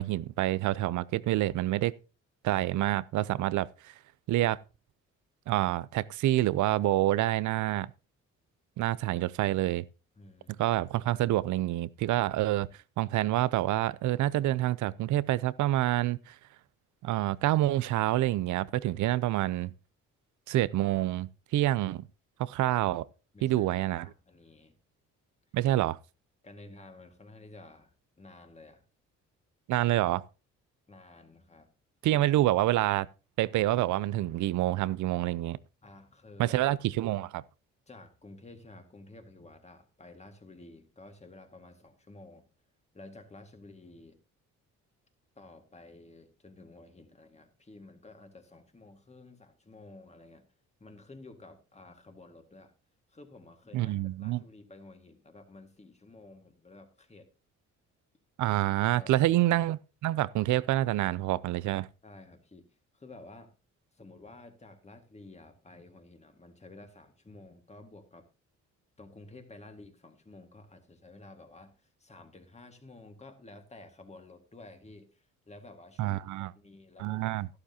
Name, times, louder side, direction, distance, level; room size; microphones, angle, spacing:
voice 1, 0.0-1.9 2.4-3.9 4.3-4.6 5.5-7.9 8.8-9.8 10.6-12.7 13.0-16.3 17.0-19.7 20.5-22.1 22.4-23.1 23.4-24.1 25.5-26.0 29.7-30.2 32.0-33.1 33.4-35.6 36.4-37.4 53.7-54.4 58.4-61.9 76.0-76.5 77.0-77.5, right 15 dB, 75° right, 0.5 m, -27 dB
voice 2, 10.2-10.7 23.3-24.8 26.4-28.8 30.9-31.7 35.8-36.6 37.9-42.5 42.9-44.2 45.4-50.5 50.8-52.7 53.1-57.3 59.0-59.3 62.0-62.7 62.9-63.5 63.9-68.3 69.0-77.3, left 2 dB, 20° left, 2.0 m, -52 dB
12.0 x 11.5 x 2.8 m
cardioid pair, 90°, 30 cm